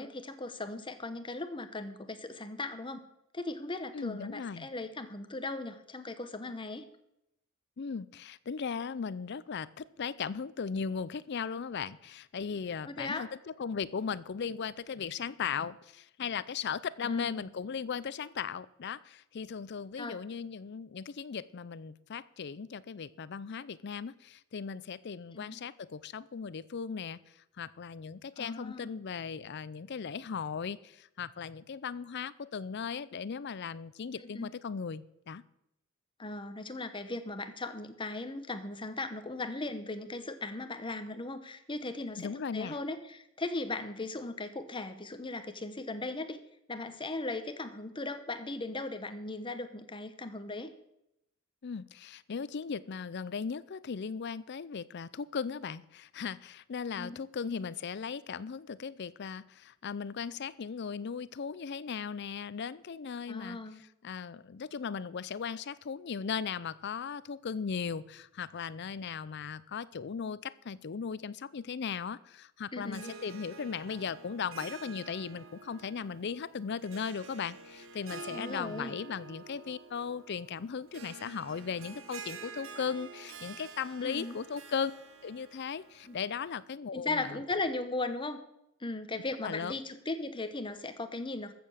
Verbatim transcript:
Thì trong cuộc sống sẽ có những cái lúc mà cần có cái sự sáng tạo, đúng không? Thế thì không biết là Ừm, thường là đúng bạn rồi. sẽ lấy cảm hứng từ đâu nhỉ? Trong cái cuộc sống hàng ngày ấy? Ừm, tính ra á mình rất là thích lấy cảm hứng từ nhiều nguồn khác nhau luôn á bạn. Tại vì, ờ, Ơ, thế bản thân á? tính chất công việc của mình cũng liên quan tới cái việc sáng tạo, hay là cái sở thích đam mê mình Ừm. cũng liên quan tới sáng tạo. Đó, thì thường thường ví Rồi. dụ như những những cái chiến dịch mà mình phát triển cho cái việc mà văn hóa Việt Nam á, thì mình sẽ tìm quan Ừm. sát từ cuộc sống của người địa phương nè, hoặc là những cái Ờ. trang thông tin về, ờ, những cái lễ hội, hoặc là những cái văn hóa của từng nơi á, để nếu mà làm chiến dịch Ừm, liên quan ừm. tới con người. Đó. Ờ, nói chung là cái việc mà bạn chọn những cái cảm hứng sáng tạo nó cũng gắn liền với những cái dự án mà bạn làm nữa, đúng không? Như thế thì nó sẽ Đúng thực rồi tế nè. hơn ấy. Thế thì bạn ví dụ một cái cụ thể, ví dụ như là cái chiến dịch gần đây nhất đi, là bạn sẽ lấy cái cảm hứng từ đâu? Bạn đi đến đâu để bạn nhìn ra được những cái cảm hứng đấy ấy? Ừm, nếu chiến dịch mà gần đây nhất á, thì liên quan tới việc là thú cưng á bạn. Nên là thú Ừm. cưng thì mình sẽ lấy cảm hứng từ cái việc là, à, mình quan sát những người nuôi thú như thế nào nè, đến cái nơi Ờ. mà, à, nói chung là mình qu sẽ quan sát thú nhiều, nơi nào mà có thú cưng nhiều, hoặc là nơi nào mà có chủ nuôi, cách, a, chủ nuôi chăm sóc như thế nào á. Hoặc Ừm, là mình sẽ ừm. tìm hiểu trên mạng, bây giờ cũng đòn bẩy rất là nhiều, tại vì mình cũng không thể nào mình đi hết từng nơi, từng nơi được á bạn. Thì mình sẽ Đúng đòn bẩy rồi. bằng những cái video truyền cảm hứng trên mạng xã hội về những cái câu chuyện của thú cưng, những cái tâm lý của Ừm. thú cưng, kiểu như thế, Ừm. để đó là cái Tính ra nguồn là mà cũng rất là nhiều nguồn, đúng không? Ừm, cái việc rất mà là bạn lớn. đi trực tiếp như thế thì nó sẽ có cái nhìn nó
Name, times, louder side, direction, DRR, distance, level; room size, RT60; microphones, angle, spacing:
voice 1, 0.0-3.0 3.3-6.9 12.9-13.3 17.0-17.5 20.0-20.2 25.3-25.6 28.4-29.0 34.2-34.5 36.2-46.4 46.7-50.7 57.0-57.2 63.3-63.8 72.7-73.1 78.3-78.9 84.0-84.4 86.1-86.2 86.9-88.4 88.8-91.5, left 2 dB, 25° left, 9 dB, 1.0 m, -38 dB
voice 2, 3.9-4.7 7.8-13.3 13.6-27.2 27.6-35.4 42.2-42.8 51.6-63.6 64.0-84.9 85.2-87.4 89.4-89.7, left 6 dB, 55° left, 19 dB, 0.5 m, -37 dB
Harp, 72.8-86.6, right 4 dB, 70° right, 1.2 m, -48 dB
14.0 x 7.7 x 6.4 m, 0.83 s
head